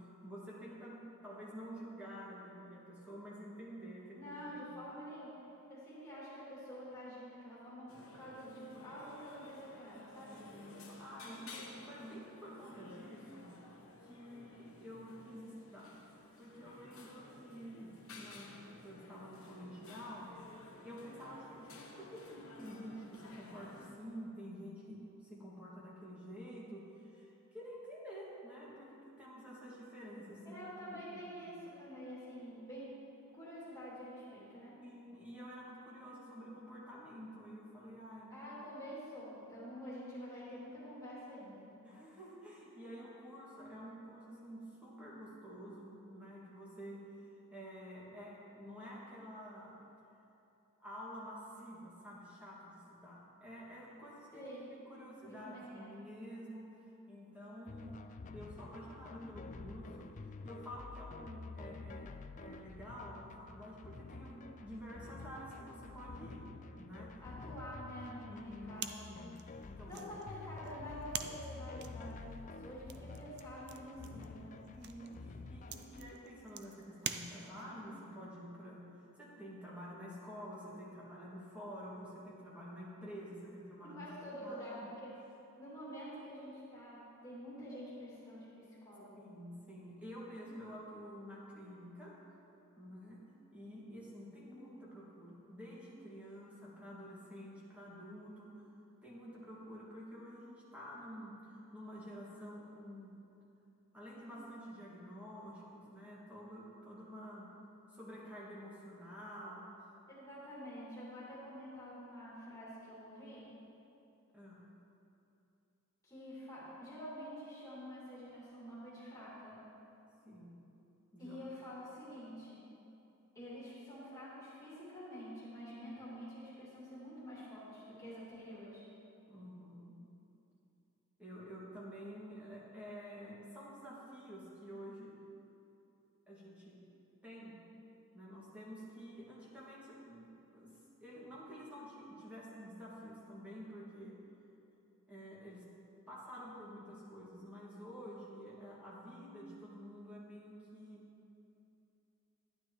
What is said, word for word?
Você tenta, talvez, não julgar a pessoa, mas entender. Não, de forma nenhuma. Eu sempre acho que a pessoa está agindo daquela forma por causa de algo que ela cabeça dela, sabe? Ah, mas bem por conta disso que eu quis estudar. Porque eu lembro que quando eu estava no colegial, eu pensava assim, por que tem gente que se comporta assim, tem gente que se comporta daquele jeito? Queria entender, né? Por que temos essas diferenças? Assim. Eu também tenho isso também, assim, bem curiosidade a respeito, né? E, e eu era muito curiosa sobre o comportamento, aí eu falei, ai... Ah, também sou, então a gente vai ter muita conversa ainda. E aí o curso é um curso, assim, super gostoso, né? Que você, é, é, não é aquela aula massiva, sabe, chata de estudar. É, é coisas que tem curiosidade assim, mesmo. Então, eu sou apaixonada pelo curso. Eu falo que é, é, é, é legal a faculdade porque tem diversas áreas que você pode ir, né? Atuar, né? Então, não só mercado, mas você vai hoje você pensar nisso. E aí, pensando nessa questão de trabalho, você pode ir para. Você tem trabalho na escola, você tem trabalho no fórum, você tem trabalho na empresa, você tem trabalho na escola. Mas todo lugar, porque no momento que a gente está, tem muita gente precisando de psicólogo. Sim, sim. Eu mesmo, eu atuo na clínica, né? E, e assim, tem muita procura. Desde criança, para adolescente, para adulto, tem muita procura, porque hoje a gente está num, numa geração com, além de bastante diagnósticos, né? Todo, toda uma sobrecarga emocional. Exatamente. Eu vou até comentar uma frase que eu ouvi, ah. que fa- geralmente chamam essa geração nova de fraca. Sim. E eu falo o seguinte, eles são fracos fisicamente, mas mentalmente eles precisam ser muito mais fortes do que as anteriores. Uhum. Eu, eu também... É, são desafios que hoje a gente tem, né? Nós temos que... Antigamente, ele, não que eles não tivessem desafios também, porque é, eles passaram por muitas coisas, mas hoje a vida de todo mundo é meio que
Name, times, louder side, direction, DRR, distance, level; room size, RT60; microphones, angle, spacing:
voice 1, 0.0-4.8 10.3-13.5 14.1-15.9 16.4-20.4 20.8-31.3 34.8-38.3 41.8-49.8 50.8-58.0 58.3-66.5 66.8-67.2 68.3-70.0 74.7-84.0 84.4-84.9 89.2-92.2 92.8-98.7 99.0-103.2 103.9-107.5 107.9-109.7 114.3-114.7 120.2-120.6 121.1-121.5 129.3-130.0 131.2-135.2 136.3-136.8 137.2-137.6 138.1-144.2 145.1-145.7 146.1-151.1, equal, 5° right, -7 dB, 2.0 m, -50 dB
voice 2, 4.1-5.4 5.7-10.4 30.4-33.0 33.3-34.8 38.3-41.7 54.3-54.7 55.3-55.9 67.2-69.0 69.9-74.6 83.9-85.1 85.6-89.3 110.1-113.6 116.0-119.6 121.2-122.6 123.3-128.9, equal, 15° left, -8 dB, 2.5 m, -48 dB
sound 1, 7.9-23.9, left 2 dB, 65° left, 1.3 m, -55 dB
sound 2, 57.7-76.1, left 3 dB, 35° left, 0.3 m, -50 dB
sound 3, 68.8-77.8, right 8 dB, 50° right, 0.4 m, -47 dB
12.0 x 10.5 x 3.1 m, 2.8 s
head